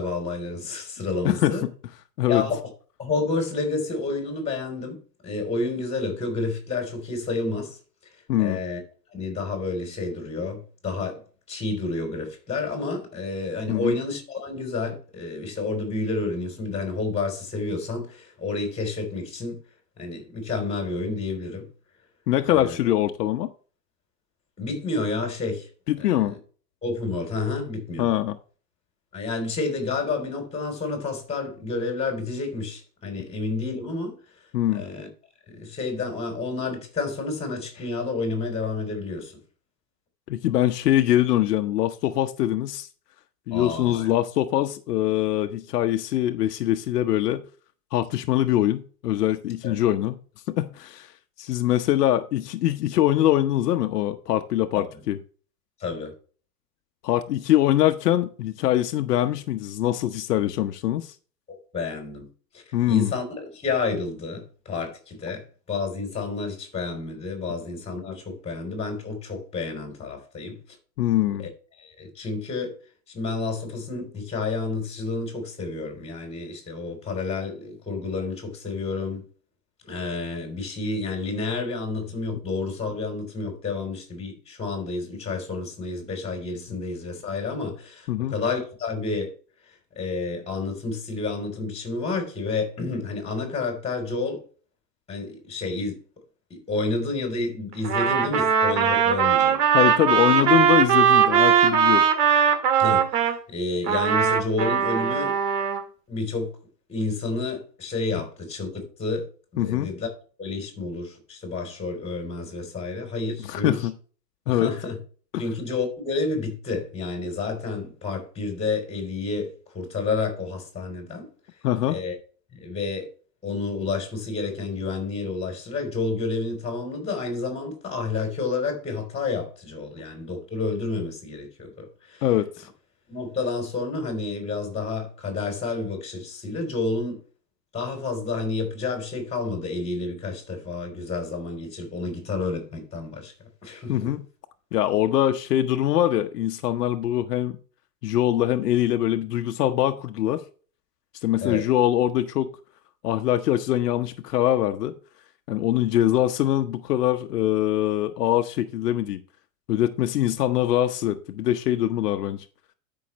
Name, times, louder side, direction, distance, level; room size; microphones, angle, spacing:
voice 1, 0.0-1.6 2.3-2.6 3.0-5.0 5.2-7.8 8.4-8.8 9.1-11.2 11.5-19.6 20.0-21.7 22.5-22.8 24.6-25.7 26.0-26.4 26.8-28.1 29.1-34.1 34.7-35.1 35.5-39.3 43.5-44.1 49.6-49.7 55.8-56.1 61.5-62.3 62.5-65.4 65.7-70.6 71.4-71.5 71.8-72.7 73.1-79.2 79.8-89.3 89.9-94.4 95.1-96.0 96.5-99.6 102.8-105.4 106.1-106.5 106.9-109.3 109.5-110.1 110.4-113.9 114.5-115.0 115.4-121.3 121.9-122.2 122.5-123.1 123.4-132.2 133.1-137.2 137.7-143.3 143.6-144.1 151.4-151.7, left 3 dB, 15° left, 3.3 m, -30 dB
voice 2, 1.2-1.7 2.2-2.4 8.3-8.6 13.7-13.9 22.3-23.5 25.9-26.4 28.0-28.4 34.5-34.8 40.3-42.9 43.5-47.5 47.9-50.2 50.5-51.1 51.4-55.2 57.0-61.1 62.7-63.1 71.0-71.5 88.1-88.4 99.7-102.1 109.6-109.9 113.5-113.9 114.5-114.7 115.3-115.4 121.6-122.0 132.2-132.7 143.9-144.2 144.7-147.6 148.0-150.4 151.2-152.5 153.0-155.0 155.5-159.2 159.7-162.4, left 13 dB, 75° left, 1.0 m, -23 dB
Trumpet, 97.8-103.4 103.9-105.8, right 8 dB, 80° right, 2.0 m, -20 dB
12.5 x 5.8 x 3.0 m
supercardioid pair, 155°, 47 cm